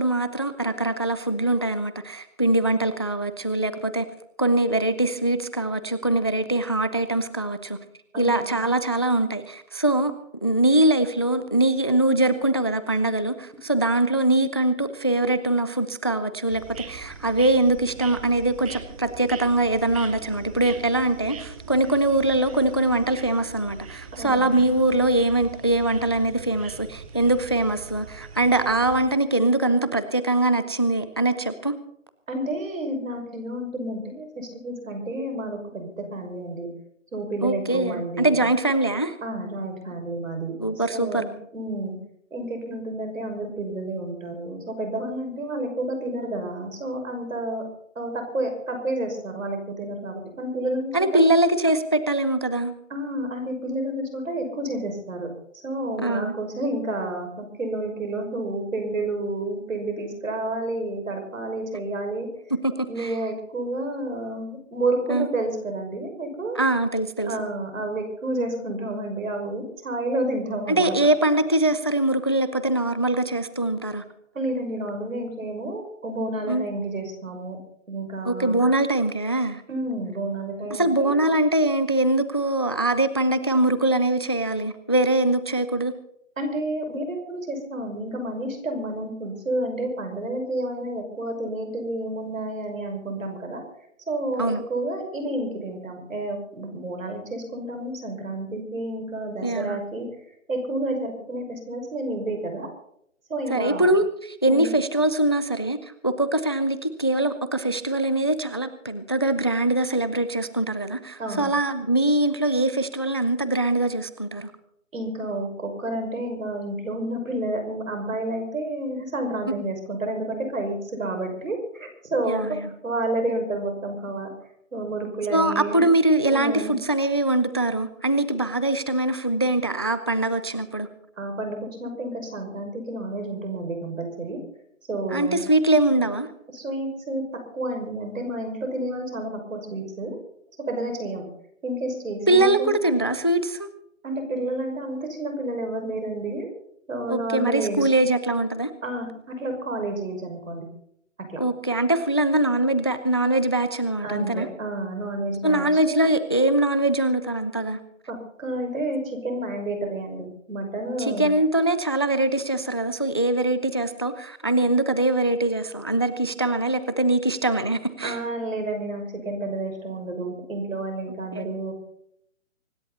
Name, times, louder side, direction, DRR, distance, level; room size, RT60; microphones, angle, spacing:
voice 1, 0.0-4.1 4.4-7.8 8.2-10.1 10.4-31.8 37.4-39.2 40.6-41.2 50.9-52.7 56.0-56.4 62.5-63.1 65.1-65.3 66.5-67.3 70.7-74.0 76.5-76.7 78.3-79.6 80.7-85.9 94.4-94.6 99.4-99.8 103.5-114.5 122.2-122.7 125.3-130.9 135.1-136.3 142.3-143.7 147.1-148.7 151.4-154.5 155.4-157.8 161.0-168.2 171.3-171.5, right 2 dB, 20° left, 12 dB, 0.4 m, -22 dB
voice 2, 8.1-8.6 24.2-24.6 32.3-36.7 37.1-38.4 39.2-40.6 40.9-42.0 42.3-47.6 48.0-51.2 52.9-55.3 55.6-62.3 62.9-66.6 67.2-71.0 74.3-77.6 77.9-78.7 79.7-81.2 86.4-93.6 94.1-100.1 100.5-102.7 103.3-104.0 104.4-104.7 111.2-111.5 114.9-122.4 122.8-124.3 124.7-125.9 126.3-126.7 131.2-134.4 134.9-135.4 136.5-137.2 137.5-140.2 140.7-141.2 141.6-142.7 144.0-146.5 146.9-147.8 148.8-150.7 151.2-151.4 154.0-156.0 158.1-161.3 168.0-171.7, right 1 dB, 80° right, 5 dB, 6.0 m, -30 dB
sound 1, 16.5-29.1, right 5 dB, 25° right, 1.3 m, -41 dB
25.0 x 11.0 x 4.2 m, 0.72 s
hypercardioid pair, 160°, 39 cm